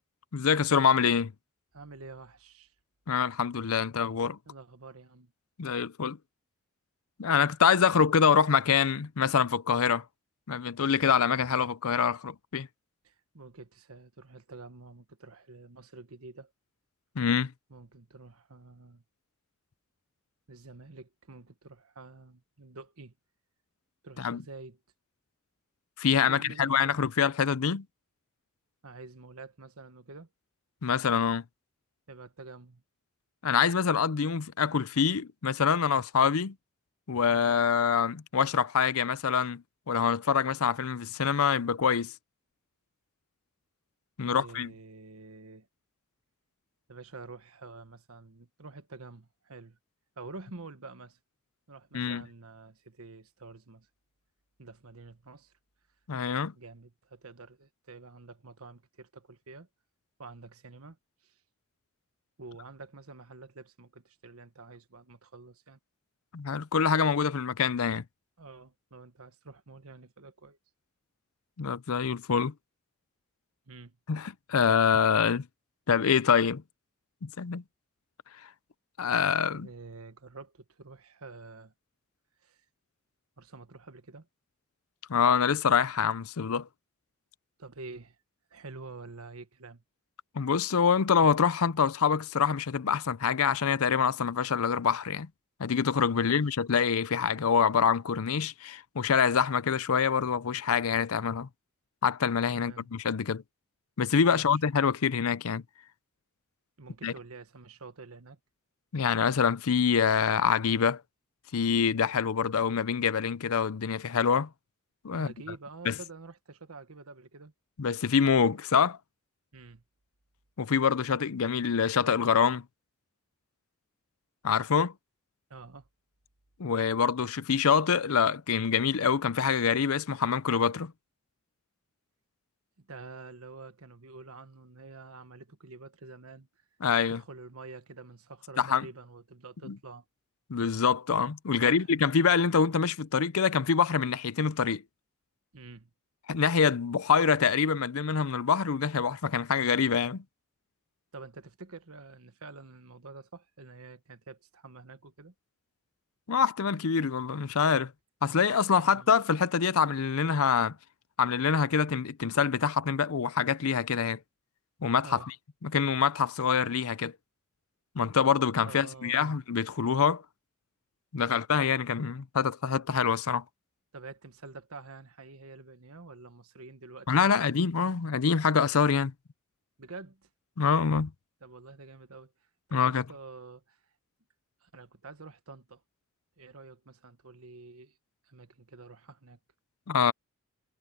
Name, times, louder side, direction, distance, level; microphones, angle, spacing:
voice 1, 0.3-1.3 3.1-4.4 5.6-6.2 7.2-10.0 10.5-12.7 17.2-17.5 24.2-24.4 26.0-27.8 30.8-31.4 33.4-36.5 37.1-42.1 44.2-44.7 51.9-52.2 56.1-56.5 66.3-68.0 71.6-72.5 74.1-75.5 75.9-76.6 77.2-77.6 79.0-79.7 85.1-86.7 90.3-95.3 95.6-101.5 102.0-103.4 104.0-105.6 107.0-107.1 108.9-111.0 111.5-114.5 115.0-115.3 115.9-116.0 117.8-119.0 120.6-122.6 124.4-124.9 126.6-130.9 136.8-137.2 138.6-138.9 139.6-139.8 140.5-144.8 146.3-150.2 156.3-157.9 158.2-160.8 161.2-164.2 164.8-165.2 165.6-167.1 168.0-170.2 171.1-173.4 177.1-179.1 180.6-181.1 182.7-183.0 189.9-190.1, left 6 dB, 75° left, 0.6 m, -25 dB
voice 2, 1.7-2.7 4.5-5.3 13.0-16.5 17.7-19.0 20.5-23.1 24.0-24.8 26.3-26.9 28.8-30.3 32.1-32.8 37.3-37.6 44.2-45.7 46.9-49.8 50.2-51.2 51.7-53.9 54.6-55.5 56.5-59.7 60.2-61.0 61.2-61.4 62.4-65.8 68.4-70.6 73.7-74.0 79.5-81.7 82.4-82.6 83.4-84.3 87.6-88.2 88.5-89.8 96.1-96.4 102.5-102.9 104.3-104.6 106.8-108.4 115.1-117.5 119.5-119.8 125.5-125.9 132.8-136.5 137.1-140.0 141.6-141.9 145.5-145.9 151.1-155.3 158.8-159.2 165.0-165.3 168.6-169.3 171.2-171.4 173.9-177.5 179.8-180.3 181.4-182.3 182.7-183.8 184.6-185.8 186.4-188.0 188.2-189.4, right 3 dB, 80° right, 1.4 m, -48 dB
head